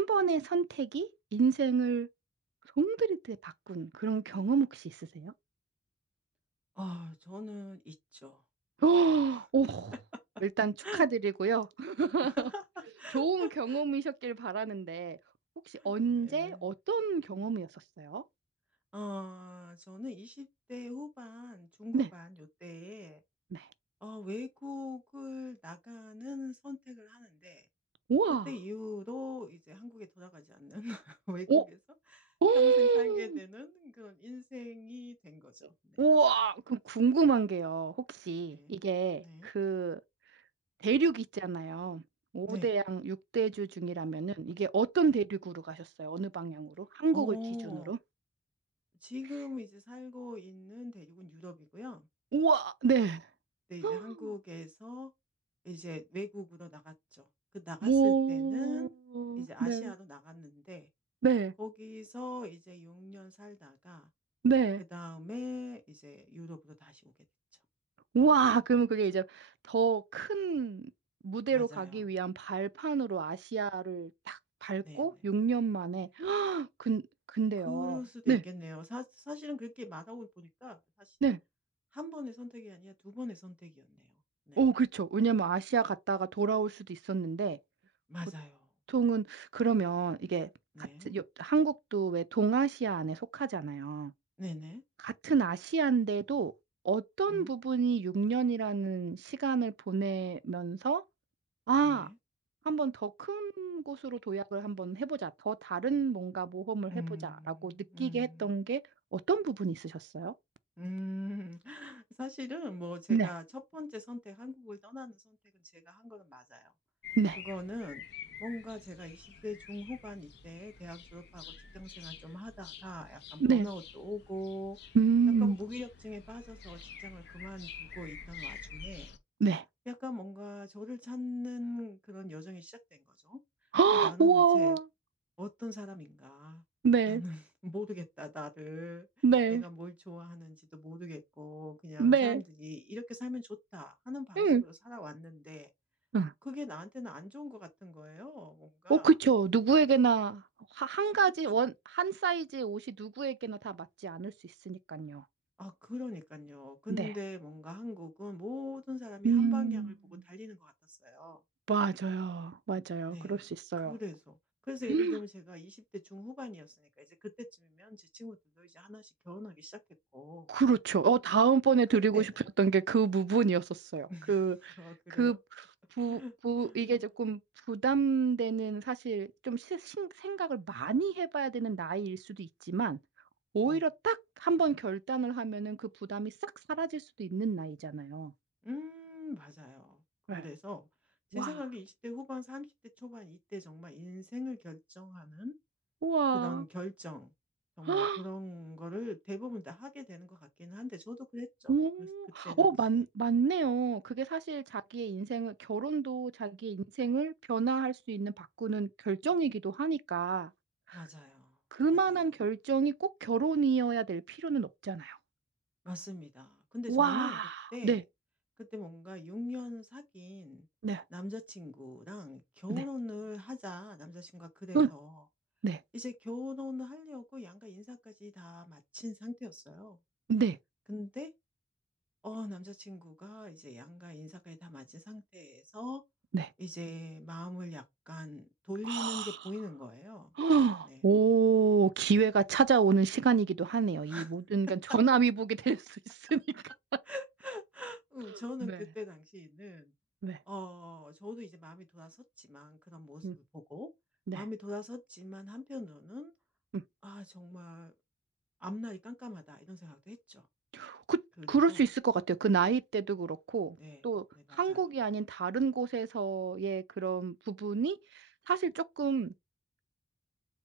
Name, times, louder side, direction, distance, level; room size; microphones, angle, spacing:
voice 1, 0.0-2.1 2.8-5.3 8.8-9.9 10.4-10.7 11.0-12.3 13.1-15.2 15.8-17.7 18.0-18.2 21.9-22.1 23.5-23.6 28.1-28.5 31.5-31.6 32.4-33.4 36.0-37.9 38.3-40.0 40.8-42.0 42.3-47.4 47.7-48.0 52.3-53.2 53.8-54.0 57.8-58.9 59.1-59.9 61.2-61.5 64.4-64.8 68.1-70.9 71.2-77.0 77.3-78.0 78.3-78.4 81.2-81.4 84.6-87.6 88.9-90.5 91.0-94.1 95.0-96.5 96.8-101.0 101.7-102.1 102.7-107.0 107.5-108.8 109.1-110.3 113.1-113.3 117.2-117.4 123.4-123.7 124.9-125.6 129.4-129.6 133.7-134.9 136.8-137.2 139.2-139.6 142.0-142.4 144.4-144.6 146.1-146.3 148.9-150.4 150.8-154.3 154.7-155.2 157.0-157.1 159.2-159.9 161.7-163.9 164.9-165.2 170.5-172.3 172.6-174.7 175.1-175.4 176.0-177.4 177.7-183.0 183.5-188.3 190.3-190.4 191.3-191.5 196.0-196.6 197.9-198.2 201.7-210.5 210.9-211.0 211.7-215.2 216.9-217.5 217.8-218.0 220.8-221.0 222.7-222.8 224.7-224.9 225.6-225.8 230.3-230.6 236.3-236.5 238.9-239.3 240.4-246.7 248.6-248.8 250.2-250.4 253.2-253.4 254.3-254.4 256.7-256.8 260.7-261.2 261.5-263.8 264.0-264.2 264.6-268.0 268.5-269.3, right 5 dB, 60° right, 0.3 m, -29 dB
voice 2, 6.8-8.4 10.8-11.1 12.2-13.8 15.8-16.7 17.3-17.4 18.9-23.2 24.0-27.7 28.4-31.8 32.1-36.0 38.5-38.8 39.2-39.5 42.5-42.7 47.1-47.9 49.0-52.1 53.7-55.1 55.6-57.3 57.5-58.9 59.4-60.9 61.6-64.1 64.9-67.1 68.5-68.6 71.5-72.0 74.8-75.2 77.6-81.4 81.9-84.1 84.5-84.6 88.1-88.7 90.7-91.2 94.4-94.8 97.3-97.5 101.8-102.2 106.9-108.5 110.8-116.7 117.4-118.0 118.4-121.4 121.7-124.8 125.4-129.1 129.9-133.4 133.9-134.8 135.4-136.6 137.1-139.1 139.5-145.7 146.4-149.1 155.6-160.0 160.2-161.4 163.1-163.5 163.8-164.4 164.7-169.8 170.1-170.5 171.9-172.3 174.1-174.4 174.8-175.4 176.1-176.3 176.6-177.0 183.7-183.9 188.6-190.0 190.3-190.9 191.3-192.7 193.0-195.5 196.3-197.3 197.8-201.7 202.0-202.1 202.4-203.0 210.9-211.6 211.9-212.2 215.8-217.4 217.7-218.0 218.6-220.7 221.1-225.2 225.9-230.0 230.9-231.3 232.2-236.0 236.6-240.3 240.8-241.0 244.1-244.3 247.1-249.9 250.5-253.9 254.3-256.3 257.0-257.9 258.6-260.4 261.4-261.8 263.8-264.0 264.3-264.8, left 1 dB, 5° right, 0.8 m, -43 dB
sound 1, 117.0-129.2, left 7 dB, 60° left, 0.5 m, -49 dB
4.3 x 2.1 x 4.4 m
head